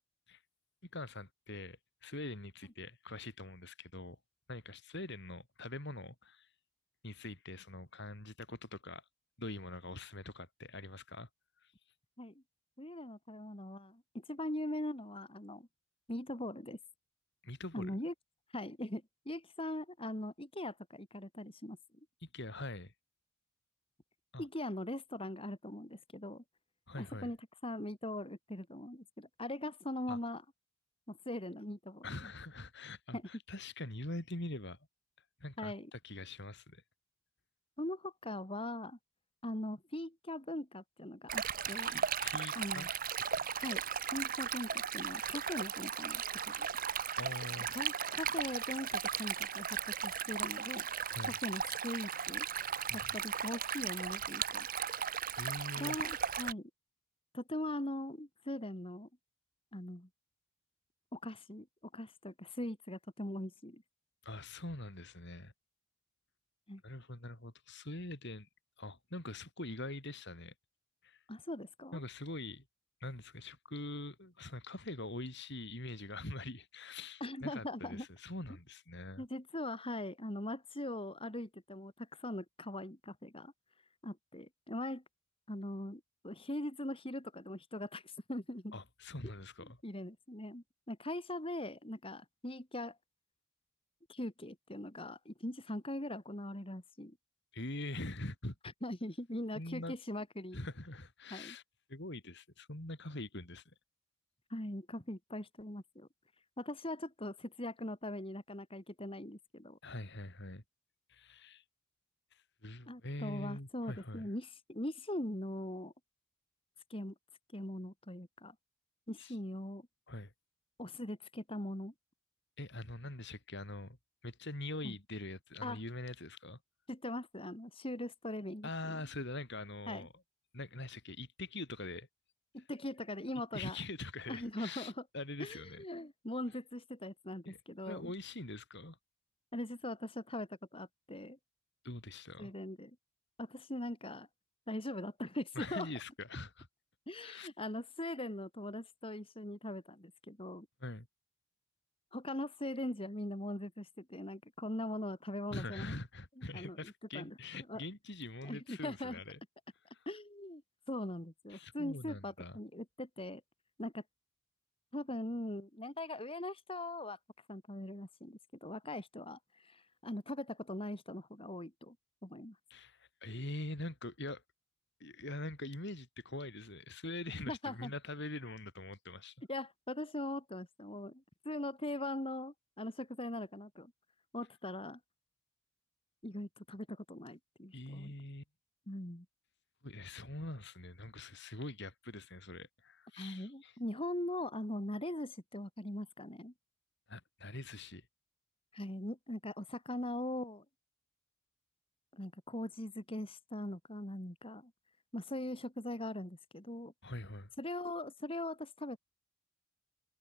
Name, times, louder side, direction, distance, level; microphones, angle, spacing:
voice 1, 0.9-4.2 4.5-6.5 7.0-9.0 9.4-11.3 17.4-18.0 22.2-22.9 24.3-24.5 26.9-27.3 30.1-30.2 32.0-34.8 35.4-36.8 41.6-42.9 43.2-43.4 47.2-47.8 51.1-51.4 52.9-53.2 55.3-56.0 64.2-65.5 66.8-68.5 68.8-70.5 71.0-71.2 71.9-72.6 73.0-79.2 88.7-89.8 97.5-98.6 99.5-99.9 100.5-101.6 101.9-103.6 109.8-110.6 111.1-111.6 112.3-114.3 119.2-119.4 120.1-120.3 122.6-124.0 124.2-126.6 128.6-130.1 130.5-132.1 133.5-135.8 137.5-137.6 137.9-139.0 141.8-142.5 145.6-146.7 147.2-147.5 150.8-151.1 155.5-159.4 159.9-160.0 161.5-162.6 172.7-174.4 175.0-179.3 187.7-188.4 189.8-193.7 197.1-198.1 207.0-207.5, left 2 dB, 50° left, 3.9 m, -44 dB
voice 2, 12.8-15.7 16.1-16.8 17.7-18.1 18.5-21.8 24.4-26.4 27.0-27.4 27.6-30.4 31.1-32.1 33.1-33.2 35.6-35.9 37.8-39.0 39.4-42.0 42.5-42.9 43.6-43.8 44.1-46.7 47.7-50.8 51.2-52.5 52.9-54.7 55.8-56.7 57.3-59.1 59.7-60.1 61.1-61.7 61.9-63.8 66.7-66.8 71.3-72.0 77.2-78.1 79.2-83.5 84.0-85.0 85.5-88.8 89.8-93.0 94.1-97.2 98.8-100.6 101.3-101.6 104.5-106.1 106.6-109.8 112.9-115.9 116.9-117.1 117.5-118.5 119.1-119.9 120.8-121.9 124.8-124.9 125.6-125.8 126.9-129.0 129.9-130.1 132.5-133.8 134.3-135.0 135.4-138.1 139.5-141.4 142.4-142.9 143.4-144.3 144.7-145.9 147.1-150.7 152.1-156.0 156.4-157.4 157.7-157.8 158.4-159.2 160.1-160.6 160.9-163.4 163.8-164.0 164.9-167.2 167.5-172.0 172.2-172.6 177.5-177.9 179.5-183.9 184.3-185.0 186.2-188.1 188.9-189.3 193.2-196.5 198.7-200.6 202.1-204.7 205.1-206.9 207.6-209.0, left 1 dB, 25° left, 2.6 m, -41 dB
Stream, 41.3-56.5, right 8 dB, 40° right, 1.1 m, -36 dB
head